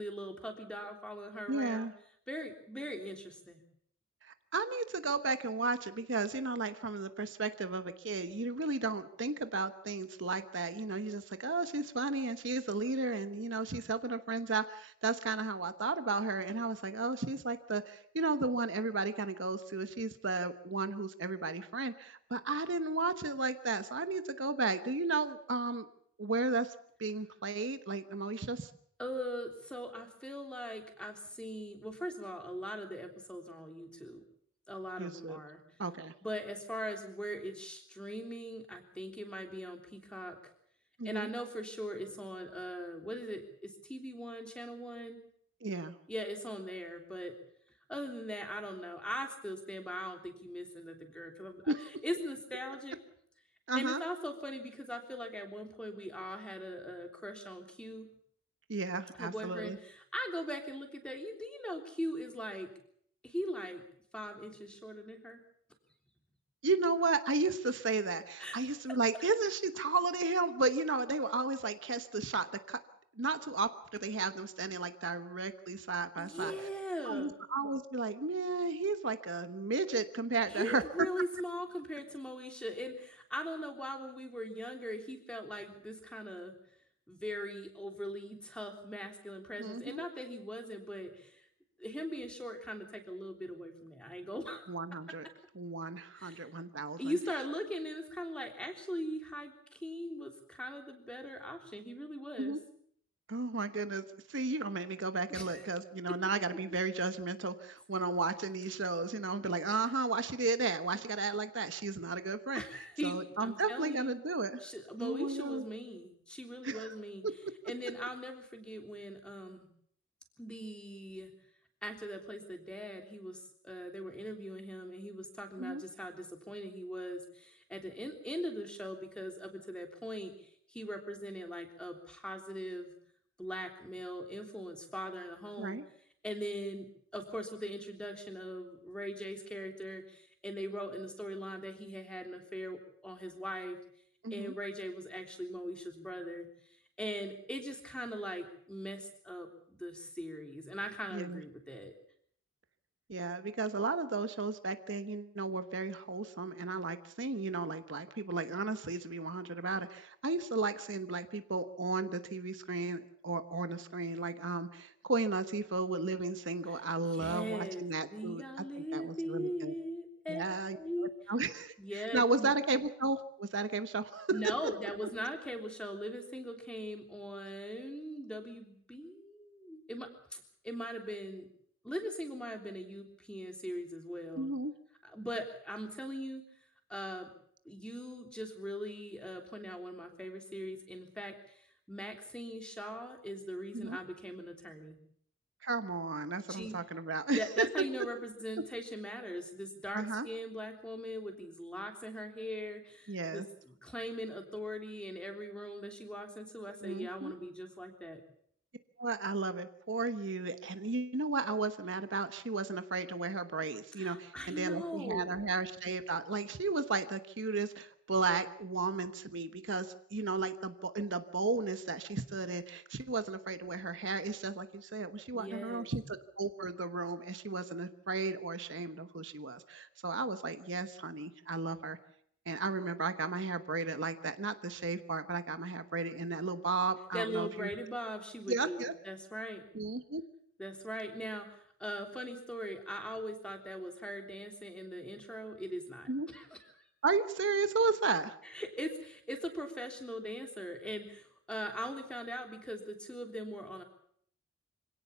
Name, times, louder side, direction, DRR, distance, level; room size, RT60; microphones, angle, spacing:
voice 1, 0.0-1.9 2.3-3.6 29.0-34.2 34.7-35.6 36.2-40.4 41.0-45.2 46.1-47.3 47.9-51.7 52.0-53.0 53.7-58.1 59.1-62.7 63.2-63.8 64.1-65.4 68.4-68.6 69.1-69.3 76.2-77.3 80.5-86.6 87.1-91.5 91.8-94.7 96.1-96.5 97.0-102.5 105.3-105.7 109.7-109.9 110.9-111.0 112.5-114.2 114.6-117.3 117.7-119.7 120.4-121.3 121.8-132.9 133.4-135.8 136.2-136.9 137.1-143.8 144.3-151.9 166.7-170.4 170.7-171.1 171.8-172.5 174.3-181.5 181.8-184.5 185.0-186.4 186.9-187.3 187.7-195.0 196.5-196.8 197.3-208.2 214.0-215.4 225.3-225.9 237.1-239.6 240.6-246.7 248.4-253.8, equal, 5° left, 4 dB, 3.4 m, -41 dB
voice 2, 1.5-1.9 4.2-25.9 26.2-26.7 27.0-28.7 35.0-35.4 35.8-36.1 41.0-41.3 45.6-45.9 51.7-51.9 53.7-54.0 58.7-59.8 66.6-72.8 73.2-76.5 77.0-80.9 89.6-90.0 94.7-95.3 95.6-97.0 102.4-102.6 103.3-112.6 113.0-114.6 115.0-115.6 116.6-116.9 125.6-125.8 135.6-135.8 144.2-144.5 151.1-151.4 153.1-168.4 168.7-169.7 170.3-174.4 184.4-184.7 193.7-194.0 195.6-197.7 199.9-200.3 203.1-203.4 206.8-207.3 209.0-232.0 232.5-237.7 238.5-238.9 239.7-240.2 246.1-246.3 247.0-248.4, right 3 dB, 65° right, 10 dB, 1.1 m, -34 dB
26.0 x 17.5 x 7.0 m, 0.64 s
head